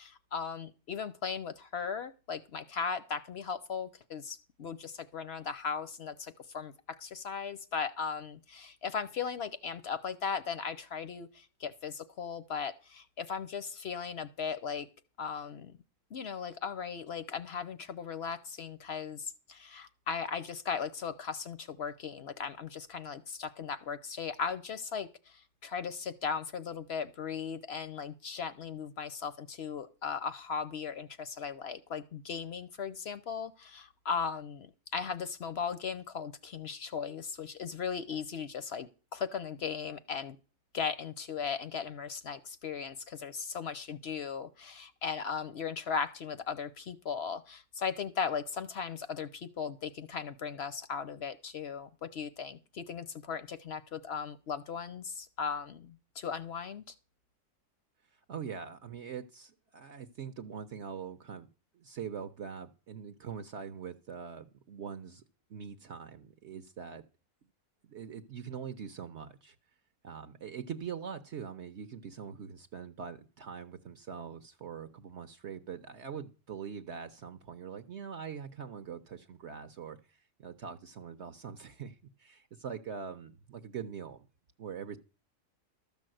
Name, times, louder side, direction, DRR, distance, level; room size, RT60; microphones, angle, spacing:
voice 1, 0.0-14.9 15.2-15.8 16.1-40.4 40.7-56.9, left 6 dB, 55° left, 13 dB, 0.7 m, -37 dB
voice 2, 58.1-61.5 61.7-65.2 65.5-67.0 67.8-69.6 70.0-84.3 84.6-85.0, right 7 dB, 55° right, 8 dB, 0.9 m, -43 dB
13.0 x 5.4 x 7.7 m, 0.35 s
omnidirectional pair, 1.6 m